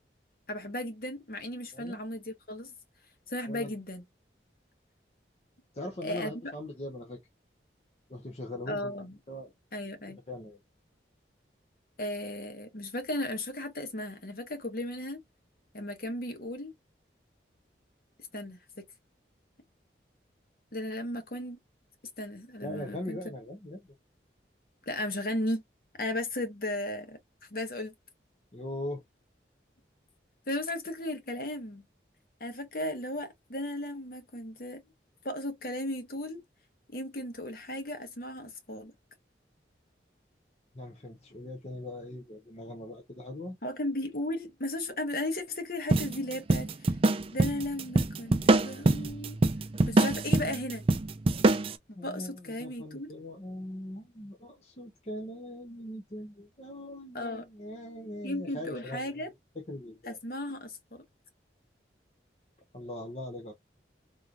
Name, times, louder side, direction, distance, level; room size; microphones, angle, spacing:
voice 1, 0.5-2.7 3.3-4.0 6.0-6.3 8.7-9.2 9.7-10.2 12.0-15.2 15.7-16.7 18.3-18.8 20.7-21.6 22.2-23.2 24.9-25.6 26.0-27.2 27.5-27.9 30.5-31.8 32.4-34.8 35.2-36.4 36.9-38.9 43.6-46.9 47.3-49.4 49.9-50.9 52.0-53.1 57.1-57.4 58.2-59.3 60.1-61.0, left 1 dB, 50° left, 1.3 m, -35 dB
voice 2, 5.7-7.2 8.1-9.0 9.3-9.5 10.3-10.6 22.6-23.8 28.5-29.0 40.7-43.6 52.0-59.3 59.6-60.2 62.7-63.5, left 1 dB, 35° left, 0.8 m, -40 dB
sound 1, 45.9-51.8, right 2 dB, 30° right, 0.4 m, -25 dB
3.8 x 3.1 x 2.4 m
head